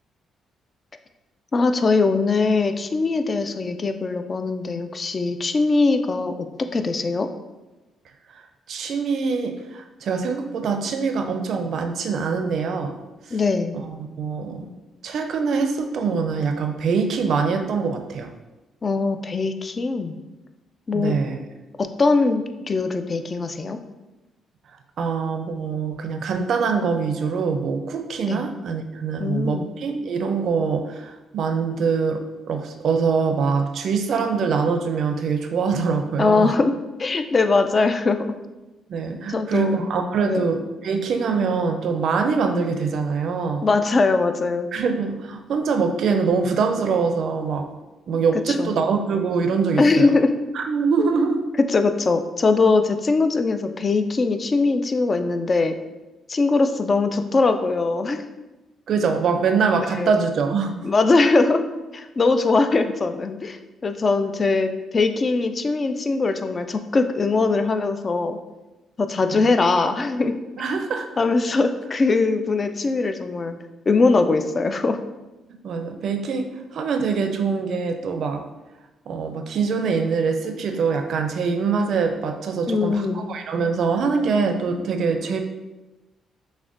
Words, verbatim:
아, 저희 오늘 취미에 대해서 얘기해 보려고 하는데, 혹시 취미가 어떻게 되세요? 취미, 제가 생각보다 취미가 엄청 많지는 않은데요. 네. 어, 뭐, 최근에 했었던 거는 약간 베이킹 많이 했던 것 같아요. 어, 베이킹. 뭐, 네. 어떤 류를 베이킹 하세요? 아, 뭐, 그냥 간단한 거 위주로 뭐, 네. 쿠키나 아니면 뭐, 음, 머핀? 이런 거 만들어서 막 주위 사람들 나눠주면 되게 아, 좋아하더라고요. 네, 맞아요. 네. 그리고 저도, 네. 아무래도 베이킹 하면 좀 많이 만들게 되잖아요. 맞아요, 맞아요. 그래도 혼자 먹기에는 너무 부담스러워서 막, 막 옆집도 그쵸. 나눠주고 이런 적 있어요. 그쵸, 그쵸. 저도 제 친구 중에서 베이킹이 취미인 친구가 있는데, 친구로서 너무 좋더라고요. 그죠? 막 맨날 막 갖다 네. 주죠. 맞아요. 너무 좋아해요, 저는. 그래서 전 제 베이킹이 취미인 친구를 정말 적극 응원을 하면서 더 자주 네. 해라 하면서 그분의 취미를 정말 응원하고 있어요. 맞아. 베이킹 하면 되게 좋은 게 또 막, 어, 막 기존에 있는 레시피도 약간 제 입맛에 맞춰서 조금 바꾸고 음, 이러면서 하는 게 또 되게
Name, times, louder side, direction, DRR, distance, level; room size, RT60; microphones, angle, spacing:
voice 1, 1.5-6.3 6.7-7.3 13.3-13.8 18.8-20.2 20.9-21.1 21.8-23.8 28.2-28.4 29.2-29.7 36.2-36.7 37.0-38.3 39.3-39.8 40.3-40.5 43.6-44.7 48.6-48.8 49.8-50.3 51.0-51.1 51.7-55.7 56.3-58.3 59.8-60.1 60.8-61.6 61.9-68.4 69.0-70.4 71.2-73.6 73.9-75.0 82.7-83.2, left 3 dB, 35° left, 8 dB, 0.3 m, -21 dB
voice 2, 8.7-13.0 13.9-14.7 15.0-18.3 20.9-21.4 25.0-32.2 32.5-36.5 38.9-43.7 44.7-47.7 48.1-50.2 50.5-51.4 58.9-60.9 69.3-69.5 70.6-71.1 75.6-78.4 79.1-85.4, right 5 dB, 65° right, 6 dB, 0.4 m, -24 dB
5.9 x 2.1 x 2.5 m, 1.1 s
cardioid pair, 90°, 0 cm